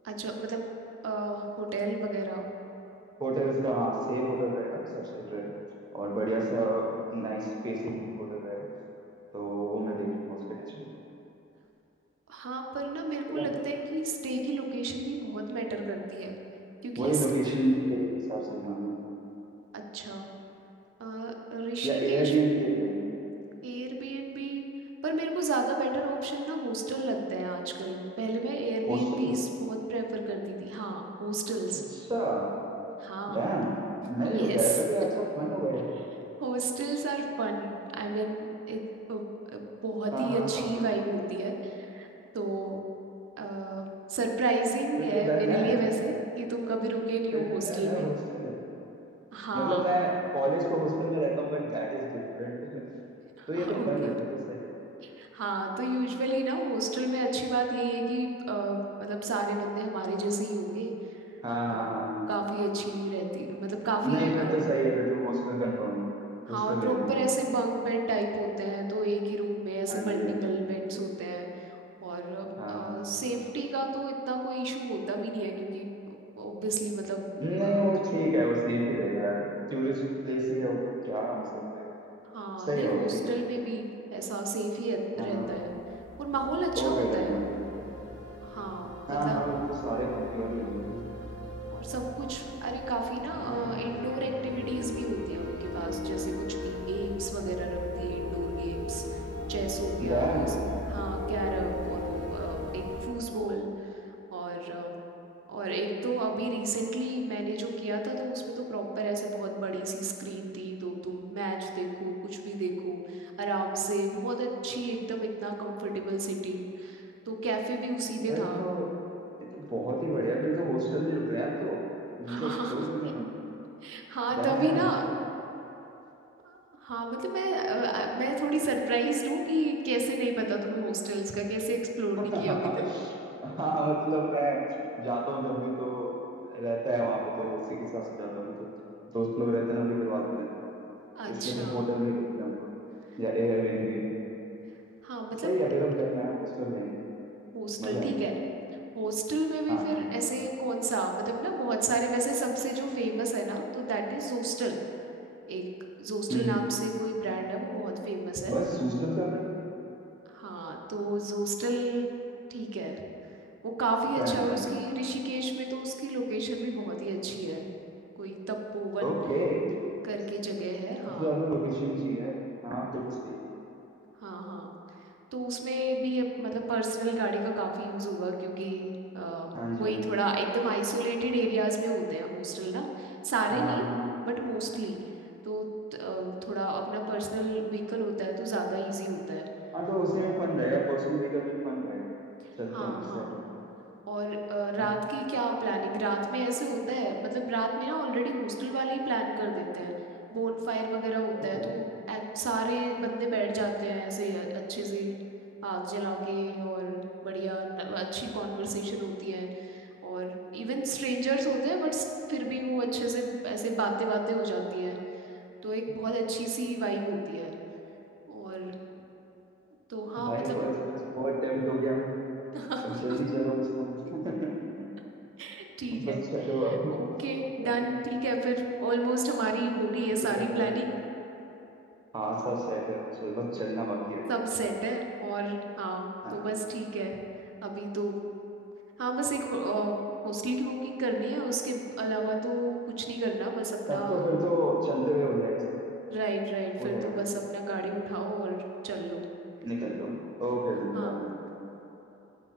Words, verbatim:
अच्छा मतलब होटल वगैरह। होटल्स का, हाँ सेफ होटल रहेगा, सब सेफ रहेगा। और बढ़िया सा नाइस स्पेसिंग होटल रहेगा। तो वो मैं देख लूंगा उसके नेक्स्ट वीक। हाँ पर ना मेरे को ठीक है। लगता है कि स्टे की लोकेशन भी बहुत मैटर करती है, क्योंकि वही इस लोकेशन के हिसाब से, हाँ। अच्छा अ, या ऋषिकेश में एयरबीएनबी देख लेंगे। एयरबीएनबी, पर मेरे को ज़्यादा बेटर ऑप्शन ना हॉस्टल लगता है आजकल। पहले मैं हॉस्टल। एयरबीएनबीज बहुत प्रेफर करती थी, हाँ हॉस्टल्स। अच्छा। हाँ। डैम। नहीं होता है यस। कभी, अच्छा फन होगा ये। Hostels are fun. I mean एक बहुत हाँ ही हाँ हाँ अच्छी हाँ। वाइब होती है। तो सरप्राइजिंग फिर तो है डन मेरे है। लिए वैसे कि तुम कभी रुके नहीं हो फिर तो डन हॉस्टल है में। हॉस्टल। मतलब हाँ। मैं कॉलेज को हॉस्टल में रहता हूँ, बट दैट इज डिफरेंट। तो ये तो डन है, ओके। फिर तो सही है। हाँ तो यूजुअली ना हॉस्टल में अच्छी बात यही है कि अ, मतलब सारे बंदे हमारे जैसे ही होंगे। हाँ हाँ तो हाँ हाँ। काफी अच्छी रहती, मतलब काफी नहीं फिर अ, तो सही है, फिर तो हॉस्टल कंफर्म है। हाँ और हॉस्टल ले प्रॉपर लेंगे। ऐसे बंक बेड टाइप होते हैं, तो एक ही रूम में ऐसे हाँ जी हाँ जी। मल्टीपल बेड्स होते हैं। और हाँ। सेफ्टी का तो इतना कोई इशू होता भी नहीं है, क्योंकि ऑब्वियसली मतलब नहीं अ, वो ठीक है, वो सेफ ही रहेगा यार। टूरिस्ट प्लेस ही है वो, तो क्या अनसेफ रहेगा। हाँ सही नहीं है हॉस्टल तो। हॉस्टल में भी ऐसा सेफ ही है- रहता हाँ। है। और माहौल अच्छा हो गया होता है। डन। हाँ हाँ हाँ, मतलब वो तो सारे पॉपुलर ही होंगे। और सब कुछ, अरे काफी ना इंडोर एक्टिविटीज भी होती है उनके पास, जैसे कुछ भी गेम्स वगैरह रखते हैं, इंडोर गेम्स। चेस हो गया ये डन। सब, हाँ कैरम और वो अ, एक फूसबॉल। और अ, और एक तो अभी रिसेंटली मैंने जो किया था, तो उसमें तो प्रॉपर ऐसे बहुत बड़ी सी स्क्रीन थी, तो तुम मैच देखो कुछ भी देखो आराम से, बहुत अच्छी एकदम, इतना कंफर्टेबल सीटिंग। तो कैफे भी उसी में यार ये था। तो ये तो बहुत ही बढ़िया, फिर तो हॉस्टल में रुकना है अब तो। अभी तो एक्सप्लोर करना है हमें। हाँ डन है तभी ना। हॉस्टल। हाँ मतलब मैं अ, मैं थोड़ी सरप्राइज्ड हूँ कि कैसे नहीं पता तुम्हें हॉस्टल्स का, कैसे एक्सप्लोर नहीं किया अभी तक। हाँ मतलब मैं जाता हूँ जब भी, तो रहता है वहां पे, तो उसी के हिसाब से जाता हूँ। तो दोस्त लोग रहते हैं ना, वही करवा देते हैं। तो इसलिए फिर अच्छा। होटल में ही देखते हैं हम लोग, या एयरबीएनबी। हाँ मतलब सही है, फिर अब डन है, हॉस्टल लेंगे। हॉस्टल मजा ठीक आएगा। है। हॉस्टल में भी हाँ हाँ फिर हाँ। ऐसे कौन सा, मतलब ना बहुत सारे वैसे, सबसे जो फेमस है ना तो दैट इज जोस्टल। एक जोस्टल हम्म। नाम से कोई ब्रांड है, वो बहुत फेमस है। बस हॉस्टल कर लेंगे। हाँ तो जोस्टल ठीक है। वो काफी अच्छा है, डन और डन डन। उसकी ऋषिकेश में तो उसकी लोकेशन भी बहुत ही अच्छी है। कोई तपोवन ओके। करके जगह है, हाँ हाँ। ज्यादा लोकेशन ही चाहिए। हाँ फिर तो सही है। हाँ हाँ। तो उसमें भी अब मतलब पर्सनल गाड़ी का काफी यूज होगा, क्योंकि आ, हाँ जी हाँ वही जी। थोड़ा एकदम आइसोलेटेड एरियाज में होते हैं हॉस्टल ना, सारे हाँ नहीं हाँ हाँ। But mostly. तो अ, थोड़ा अपना पर्सनल व्हीकल होता है तो ज्यादा इजी होता है। हाँ तो उसी में फन रहेगा, पर्सनल व्हीकल में फन रहेगा। चलते हैं हाँ फिर, सेट हाँ। है। और अ, रात की क्या प्लानिंग, रात में ऐसे होता है मतलब रात में ना ऑलरेडी हॉस्टल वाले ही प्लान कर देते हैं। बोन फायर वगैरह होता है, ओके। तो ए- सारे बंदे बैठ जाते हैं ऐसे अ- अच्छे से आग जला के, और बढ़िया न- अच्छी कॉन्वर्सेशन होती है। और इवन स्ट्रेंजर्स होते हैं बट फिर भी वो अच्छे से ऐसे बातें बातें हो जाती हैं। तो एक बहुत अच्छी सी वाइब होती है। और तो हाँ भाई मतलब बस बस बहुत टेम्प्ट हो गया मैं। अब जल्दी चलो बस तुम। ठीक है। बस चलो अब। ओके डन, ठीक है फिर ऑलमोस्ट हमारी हो गई है ठीक है। सारी प्लानिंग। हाँ सब सेट है, चल बस चलना बाकी रह गया। सब सेट है। और हाँ तो हाँ। बस ठीक है अभी तो। हाँ बस एक हॉस्टल की बुकिंग करनी है, उसके अलावा तो कुछ नहीं करना, बस अपना। तब तो फिर तो चलते हुए हो जाएगा सब। राइट राइट, हो फिर तो जाएगा। बस अपना गाड़ी उठाओ और चल लो। निकल लो। ओके देन हाँ। बाय।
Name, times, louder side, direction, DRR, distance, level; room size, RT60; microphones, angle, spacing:
voice 1, 0.0-0.6 1.0-2.5 12.3-16.4 16.8-17.3 19.7-20.3 21.0-22.4 23.6-24.6 25.0-31.8 33.0-33.5 34.2-34.8 36.4-38.8 39.1-39.3 39.5-42.1 42.3-42.8 43.4-48.1 49.3-49.9 53.4-54.1 55.0-60.9 61.7-61.9 62.3-64.6 66.5-75.9 76.3-77.3 77.6-77.9 82.3-83.9 84.1-85.7 86.2-87.4 88.4-89.5 91.7-99.0 99.5-104.0 104.3-105.0 105.5-118.7 122.3-122.9 123.8-125.0 126.4-132.9 141.1-141.8 145.0-145.5 147.5-148.3 148.9-154.8 155.5-155.7 156.0-158.6 160.3-162.1 162.5-163.0 163.6-167.7 168.2-169.2 170.0-171.4 174.2-174.7 175.3-183.9 184.2-185.0 185.4-185.7 186.0-189.5 192.7-193.4 194.1-199.9 200.3-205.1 205.6-215.3 215.6-217.5 218.3-218.7 219.9-220.7 222.5-223.2 225.4-226.2 226.9-231.0 234.3-237.2 237.6-238.2 239.0-240.0 240.2-244.3 246.1-249.3 250.9-251.2, right 2 dB, 85° right, 4 dB, 0.4 m, -32 dB
voice 2, 3.2-5.5 5.9-8.6 9.3-10.9 13.3-13.5 17.0-19.0 21.8-22.9 28.9-29.4 32.1-32.5 33.3-33.7 34.1-35.1 35.3-36.0 40.1-40.7 45.0-45.8 47.3-48.6 49.5-52.8 53.5-54.7 61.4-62.3 64.0-66.1 66.5-67.2 69.9-70.5 72.6-73.2 77.4-81.9 82.7-83.3 85.2-85.5 86.8-87.7 89.1-90.9 100.0-100.6 118.3-118.9 119.5-121.8 122.2-123.4 124.4-124.9 132.2-132.9 133.4-134.6 135.0-136.1 136.4-138.7 139.1-140.5 141.3-142.7 143.2-144.1 145.4-146.9 147.8-148.2 149.7-150.1 156.3-156.6 158.5-159.5 164.2-164.7 169.0-169.7 171.1-173.4 179.5-180.1 183.5-184.1 189.7-192.1 192.6-193.4 194.8-194.9 201.5-201.7 220.2-222.1 222.8-224.5 226.0-226.9 227.6-227.7 230.1-230.7 232.1-234.2 236.2-236.5 243.9-245.8 246.8-247.2 249.6-250.1 250.4-251.3, right 1 dB, 20° right, -1 dB, 0.4 m, -30 dB
Urban snow, 85.2-103.1, left 2 dB, 80° left, 1.2 m, -38 dB
4.6 x 3.7 x 3.0 m, 3.0 s
head